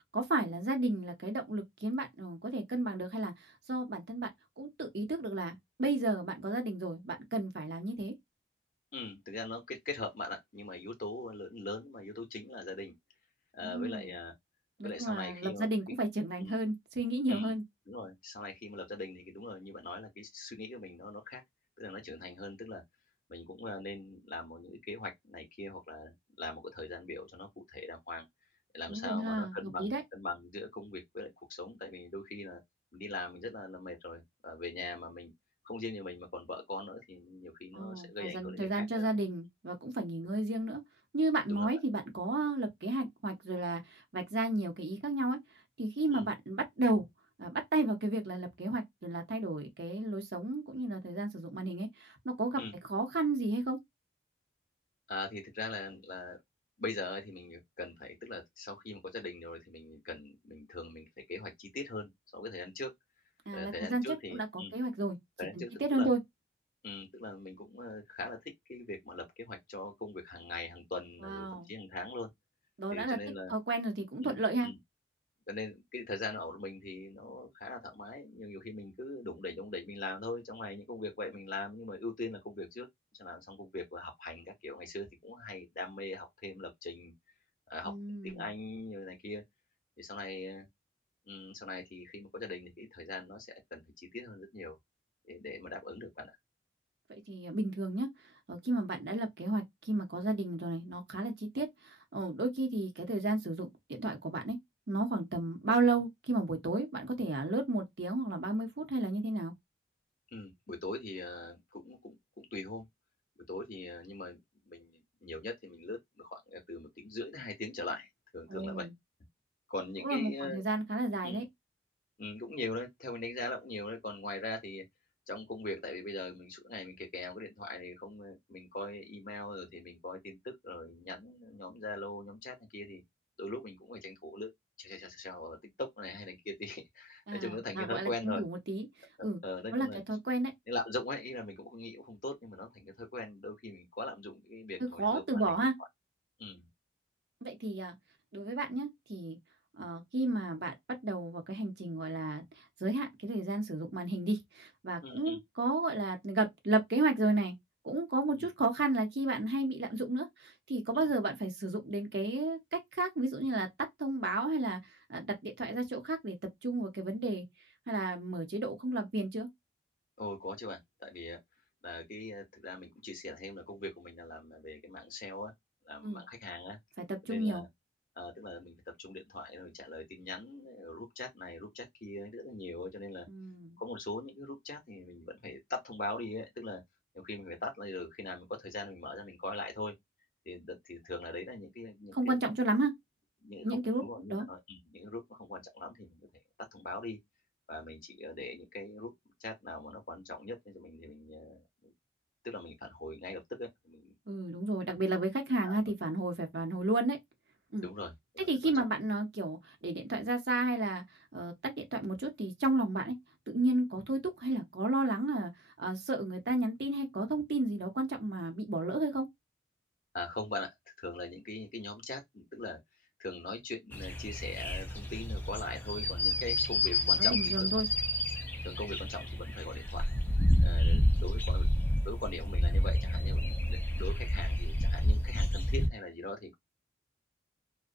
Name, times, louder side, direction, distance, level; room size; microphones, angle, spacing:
voice 1, 0.0-3.3 3.7-4.3 4.6-8.1 13.6-14.1 14.8-17.6 28.9-30.0 37.7-40.8 41.1-45.4 45.8-47.1 47.4-52.6 52.9-53.8 63.5-65.2 65.8-66.2 71.2-71.7 72.8-73.2 73.5-74.7 87.9-88.5 97.1-98.1 98.5-104.6 104.9-109.5 118.5-118.9 120.0-121.5 137.3-138.9 139.2-139.4 139.7-140.5 144.8-145.7 147.4-148.0 148.3-149.4 149.8-150.7 151.0-152.4 152.8-157.5 157.8-163.7 164.0-164.8 165.1-166.4 166.6-167.4 167.9-169.5 176.0-176.2 177.0-177.6 183.3-183.8 192.1-192.9 193.6-194.0 194.3-194.5 204.3-207.2 207.7-207.8 208.5-211.0 211.3-213.2 213.5-215.5 215.8-219.3 226.9-227.9, right 2 dB, 70° right, 0.7 m, -33 dB
voice 2, 8.9-12.9 13.5-14.3 14.8-15.9 16.4-16.6 17.3-17.5 17.9-21.4 21.8-22.8 23.3-28.3 28.7-32.6 32.9-35.3 35.6-39.1 41.5-41.8 46.1-46.3 52.6-52.7 55.1-56.4 56.8-62.9 63.5-64.7 65.4-66.1 66.8-72.3 72.9-73.5 74.2-74.8 75.5-82.9 83.2-87.1 87.7-88.0 88.2-89.4 90.0-90.7 91.3-94.8 95.3-96.3 110.3-112.9 113.5-114.4 114.7-118.1 118.3-118.9 119.7-120.6 121.2-121.4 122.2-124.8 125.3-133.0 133.4-134.5 134.8-138.4 139.2-140.0 140.7-145.7 146.4-146.7 155.0-155.4 158.3-158.5 160.9-161.1 170.2-171.4 171.8-175.5 175.8-176.8 177.2-177.7 178.2-183.3 183.8-186.8 187.1-189.9 190.5-192.5 193.4-196.2 196.6-197.2 197.7-199.1 199.4-201.9 202.4-204.1 205.6-205.8 207.8-208.8 220.1-222.8 223.2-227.7 228.6-230.1 230.6-231.7 232.0-236.6, left 2 dB, 45° left, 0.7 m, -42 dB
sound 1, 223.9-235.9, left 1 dB, 10° left, 0.3 m, -29 dB
2.4 x 2.1 x 2.5 m
head